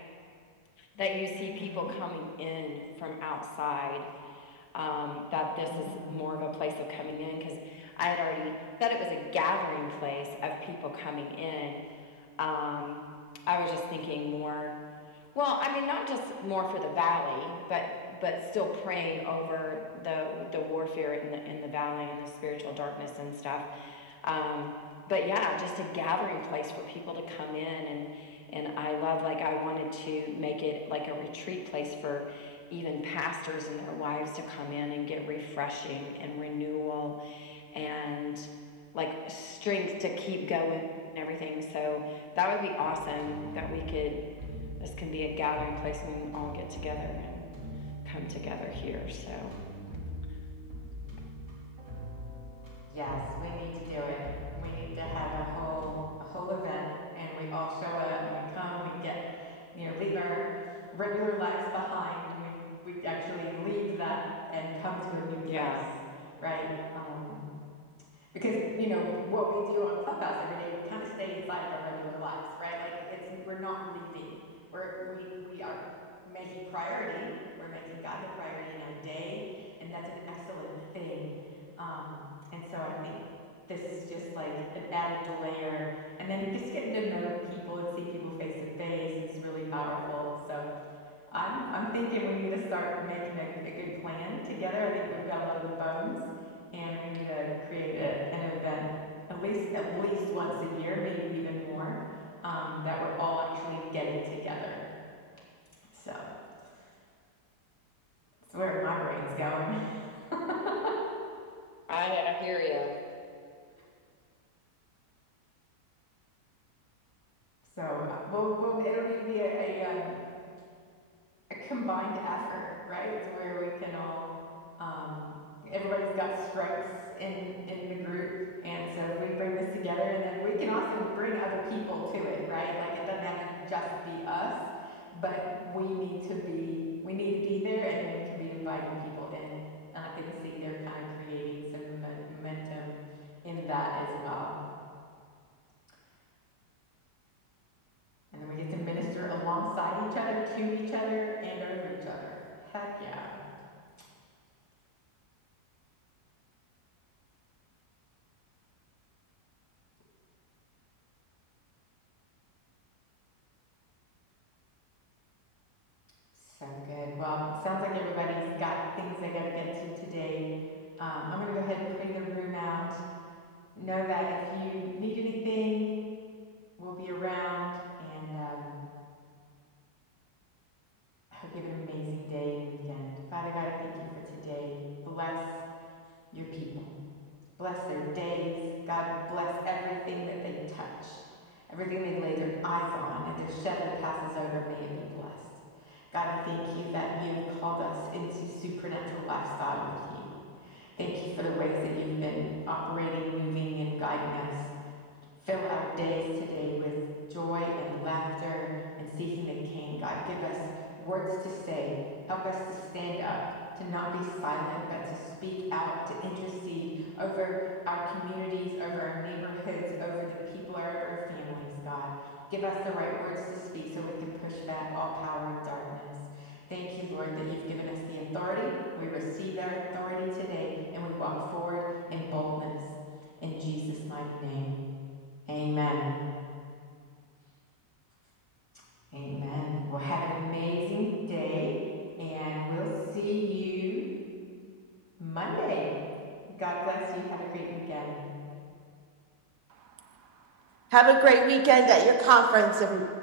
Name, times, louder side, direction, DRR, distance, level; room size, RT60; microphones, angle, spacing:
voice 1, 0.8-8.5 8.8-11.8 12.4-13.0 13.5-14.8 15.3-24.7 25.1-38.5 38.9-40.8 41.1-44.2 44.8-47.5 48.0-49.6 65.5-65.9 111.9-113.0, left 4 dB, 75° left, 3 dB, 1.5 m, -33 dB
voice 2, 1.3-1.9 5.7-6.3 52.9-54.2 54.5-56.9 57.1-60.4 60.9-64.2 64.5-65.7 66.4-67.5 68.3-74.3 74.7-75.8 76.3-77.3 77.6-81.3 81.8-82.2 82.5-83.2 83.7-90.7 91.3-96.2 96.7-98.9 99.3-102.0 102.4-104.9 105.9-106.2 108.5-111.0 117.8-120.2 121.5-124.2 124.8-125.3 125.6-126.8 127.1-128.3 128.6-134.5 134.8-139.6 139.9-143.0 143.4-144.6 148.3-153.4 166.5-170.4 171.0-173.0 173.8-175.9 176.8-177.7 178.0-178.8 181.3-185.4 186.3-186.9 187.6-188.6 188.9-191.2 191.5-195.4 195.8-200.2 200.6-204.6 205.4-206.9 207.3-211.9 212.3-213.4 213.8-232.8 233.4-234.7 235.5-236.2 239.1-241.8 242.2-244.0 245.2-246.0 246.5-248.3, left 1 dB, 15° left, -7 dB, 2.3 m, -34 dB
sound 1, 42.8-55.9, equal, 50° right, 2.4 m, -42 dB
voice 3, 250.9-253.0, right 6 dB, 70° right, 6 dB, 1.2 m, -20 dB
14.0 x 7.1 x 4.1 m, 2.1 s
omnidirectional pair, 1.9 m